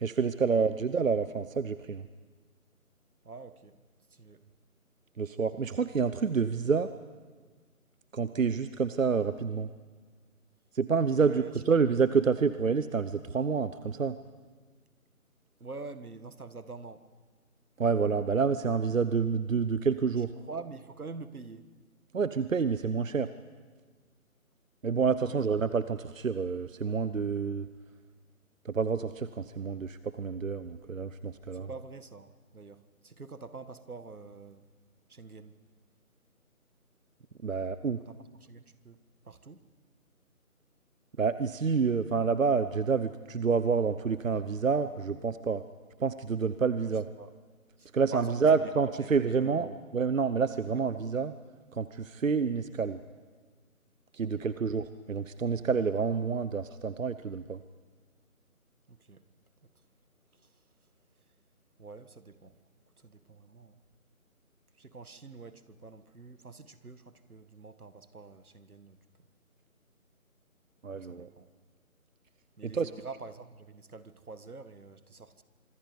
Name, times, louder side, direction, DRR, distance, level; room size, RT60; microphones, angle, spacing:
voice 1, 0.0-2.1 5.2-6.9 8.1-9.7 10.7-14.2 17.8-20.3 22.1-23.3 24.8-27.7 28.6-31.7 37.4-38.0 41.2-45.6 46.0-47.0 47.9-49.7 49.9-51.3 51.7-53.0 54.1-57.6 70.8-71.3 72.6-72.9, right 5 dB, 65° right, 13 dB, 0.9 m, -28 dB
voice 2, 3.2-3.8 4.1-4.5 11.2-11.5 15.6-17.1 20.4-21.7 25.2-25.4 31.5-34.6 35.1-35.6 38.1-39.6 46.8-46.9 47.2-47.3 47.8-49.8 54.4-54.5 58.9-59.2 59.6-59.7 60.4-60.5 61.8-62.6 63.0-63.8 64.8-69.0 70.9-71.5 72.6-75.4, right 4 dB, 85° right, 12 dB, 1.7 m, -46 dB
25.5 x 23.0 x 5.3 m, 1.4 s
figure-of-eight pair, 165°, 43 cm